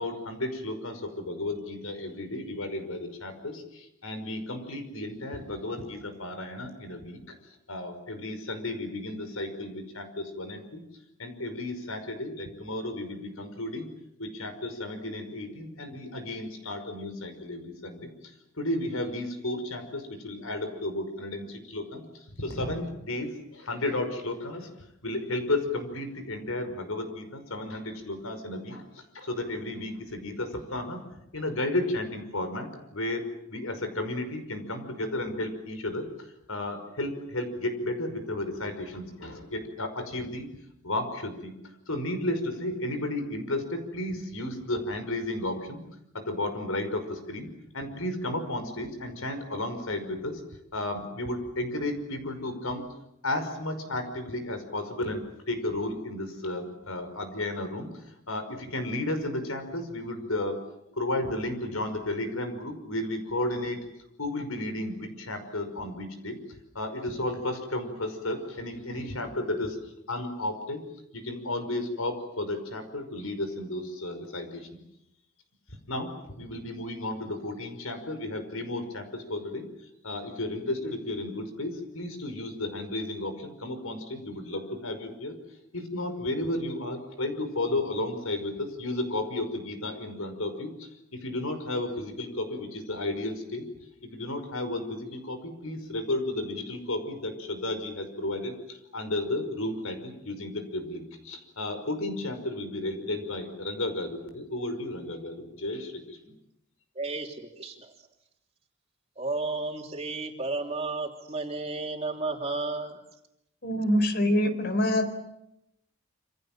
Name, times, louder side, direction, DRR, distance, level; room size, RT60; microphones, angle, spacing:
voice 1, 0.0-7.3 7.7-10.8 11.2-13.9 14.2-31.1 31.3-33.2 33.5-40.5 40.8-41.6 41.9-45.9 46.1-50.4 50.7-52.9 53.2-63.9 64.2-66.4 66.7-70.8 71.1-74.7 75.9-85.4 85.7-93.7 94.0-106.3, left 1 dB, 75° left, 8 dB, 5.5 m, -33 dB
voice 2, 106.9-107.9 109.2-113.0, right 3 dB, 30° right, 2 dB, 3.1 m, -33 dB
voice 3, 113.6-115.1, equal, 45° left, 9 dB, 4.4 m, -24 dB
28.0 x 26.5 x 7.5 m, 0.84 s
head